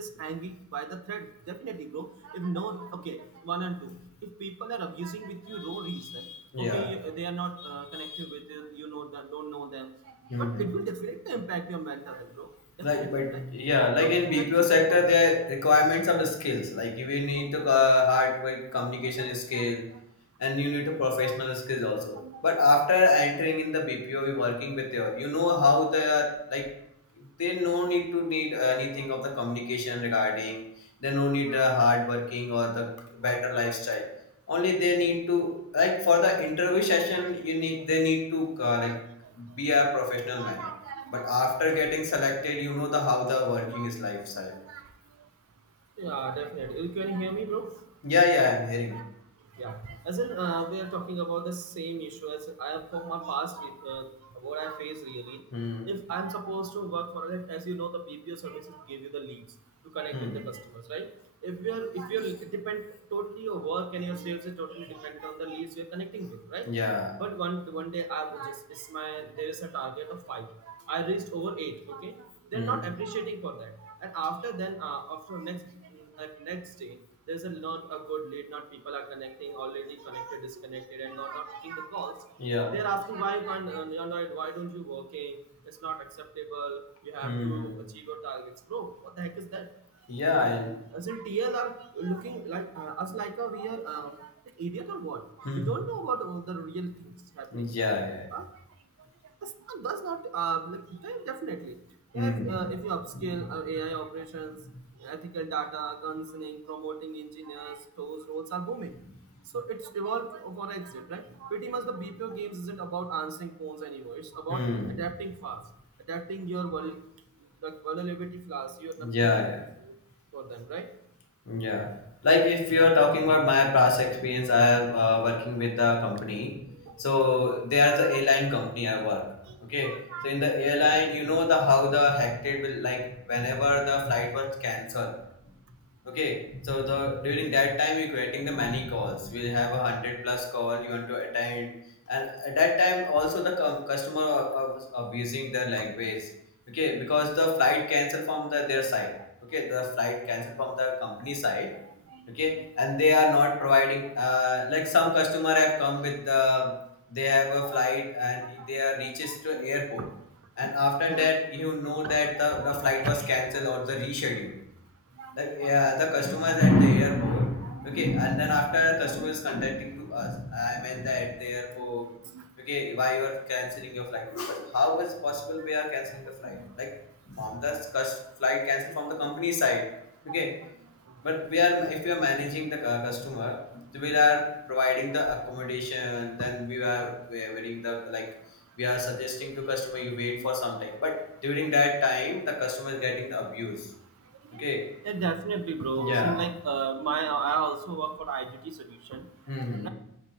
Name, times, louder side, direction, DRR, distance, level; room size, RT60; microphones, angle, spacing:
voice 1, 0.0-3.9 4.2-6.3 6.6-9.9 10.4-12.5 12.8-13.4 14.0-14.5 17.4-17.5 19.0-19.7 21.2-21.4 22.2-22.4 25.4-25.5 29.6-29.7 31.5-31.7 33.3-33.4 33.6-33.8 36.9-37.3 38.8-39.0 40.3-41.5 41.9-42.0 42.7-42.8 43.6-43.9 44.4-44.8 46.0-47.7 48.9-49.1 49.6-54.1 54.4-55.4 55.9-59.4 59.9-61.1 61.4-62.8 63.1-66.7 67.2-72.3 72.5-75.6 75.9-77.0 77.3-82.2 82.6-85.4 85.8-86.1 86.4-88.4 88.7-89.7 90.2-94.3 94.6-97.0 97.4-97.7 98.3-98.4 99.4-101.8 102.1-104.6 105.0-108.9 109.5-114.7 115.0-115.6 116.1-117.0 117.6-119.3 119.8-119.9 120.3-120.9 126.9-127.0 127.9-128.2 129.5-130.3 138.6-138.7 150.4-150.5 151.2-151.3 151.8-152.3 152.5-152.6 154.4-155.0 157.6-157.8 158.6-158.7 159.2-159.7 160.0-160.1 160.6-160.7 161.1-161.3 162.0-163.6 165.2-165.8 166.4-167.9 168.7-169.2 172.3-172.5 174.1-174.3 175.6-175.7 176.4-176.6 178.9-179.3 186.4-186.5 187.9-188.0 189.4-189.5 190.4-190.5 191.6-191.7 192.3-192.4 194.4-194.6 195.0-199.9, right 5 dB, 75° right, 10 dB, 0.4 m, -35 dB
voice 2, 6.5-6.9 7.9-8.2 10.3-10.6 12.8-19.9 20.4-22.2 22.4-26.7 27.4-30.6 31.0-32.9 33.1-34.0 34.5-38.9 39.4-40.6 41.1-44.5 48.0-49.0 55.5-55.9 60.1-60.3 66.7-67.1 72.5-72.7 82.4-82.7 87.2-87.8 90.1-90.7 95.4-95.7 97.5-98.3 102.1-102.6 114.5-114.9 119.0-119.6 121.5-121.9 122.2-126.7 127.0-129.3 129.7-129.9 130.2-135.1 136.1-141.7 142.1-146.2 146.7-149.1 149.5-151.7 152.3-156.7 157.1-160.0 160.6-164.5 165.4-172.1 172.7-176.9 177.4-179.9 180.3-180.5 181.2-183.6 183.9-188.3 188.8-193.9 194.6-194.8 196.0-196.4 199.5-199.9, left 3 dB, 85° left, 3 dB, 0.7 m, -26 dB
5.9 x 2.7 x 2.7 m, 0.77 s
head